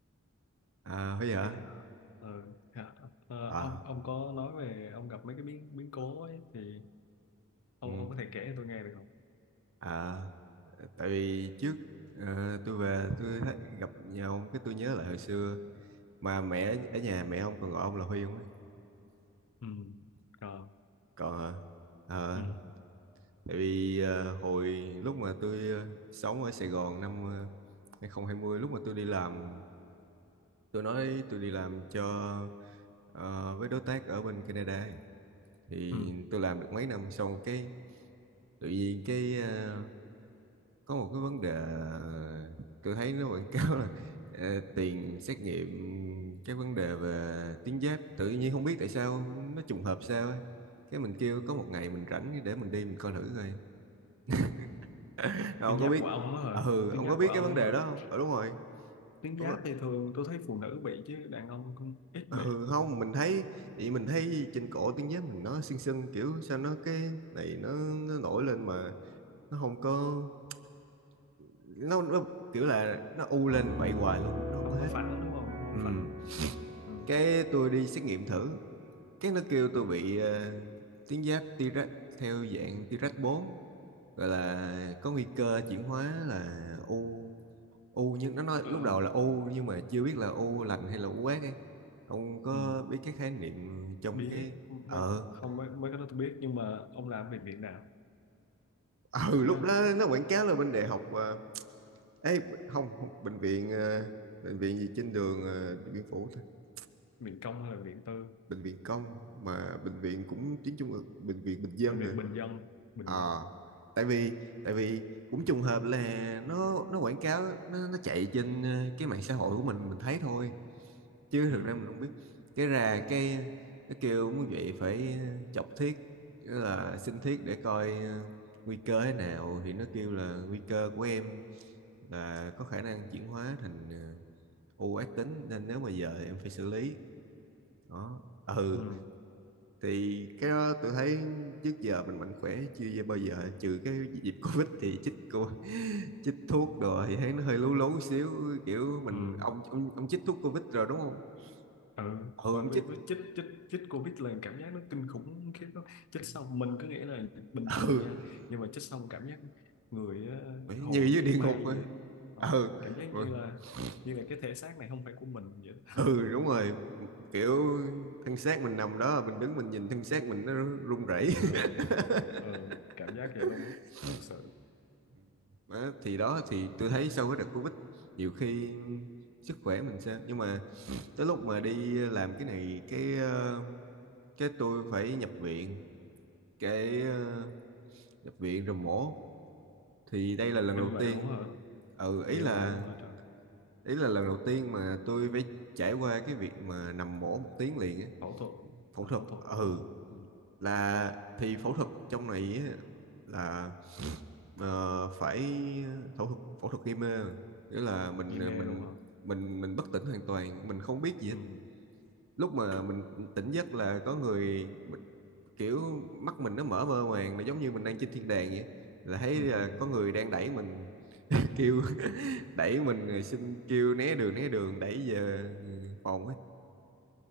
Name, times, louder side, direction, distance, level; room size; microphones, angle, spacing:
voice 1, 0.9-1.6 3.5-3.8 7.8-8.1 9.8-10.3 10.8-11.8 12.1-15.6 16.2-18.5 21.2-21.6 22.1-22.5 23.5-27.5 28.0-29.6 30.7-32.5 33.1-35.0 35.7-37.7 38.6-39.9 40.9-42.5 42.8-50.4 50.9-53.6 54.3-54.7 55.2-56.1 56.5-58.6 59.4-59.6 62.3-63.5 63.8-68.9 69.5-70.3 71.4-74.9 75.7-76.6 77.1-78.6 79.2-80.7 81.1-83.6 84.2-87.3 87.9-91.6 92.1-94.5 94.9-95.3 99.1-101.4 102.2-104.1 104.4-106.4 106.8-106.9 108.5-112.2 113.1-113.5 114.0-114.4 114.6-120.5 121.3-122.1 122.6-123.5 123.9-126.0 126.4-128.3 128.7-131.4 132.1-134.2 134.8-137.0 137.9-138.2 138.5-138.8 139.8-151.2 152.4-152.8 157.7-158.1 160.7-161.9 162.4-163.3 163.6-164.0 165.9-172.4 173.4-174.2 175.7-177.7 178.2-179.1 179.5-183.7 184.4-185.8 186.6-187.5 188.2-189.2 190.1-191.3 192.0-192.9 193.8-198.1 199.0-199.8 200.6-202.8 203.3-204.2 204.6-207.4 207.7-208.9 209.2-211.4 212.4-215.0 215.6-218.7 219.0-220.9 221.3-226.4, right 4 dB, 65° right, 0.7 m, -33 dB
voice 2, 1.4-1.8 2.2-6.9 7.8-9.1 19.6-20.1 20.4-20.7 22.3-22.6 35.9-36.2 55.7-57.8 59.2-62.6 74.6-76.2 76.9-77.1 88.6-89.0 92.5-92.8 94.1-97.9 99.4-99.7 107.2-108.4 111.9-112.7 113.0-113.3 121.5-121.8 138.7-139.0 149.1-149.5 152.0-158.2 158.5-159.5 159.9-161.9 162.4-162.5 162.8-163.6 164.0-166.0 171.4-171.6 172.4-173.8 174.1-174.5 190.8-191.6 192.3-193.1 198.2-198.7 199.0-200.3 208.3-209.0 211.3-211.7 219.3-219.9, left 6 dB, 80° left, 0.5 m, -40 dB
Piano, 73.5-79.0, equal, 25° right, 1.9 m, -39 dB
25.5 x 23.0 x 5.5 m
head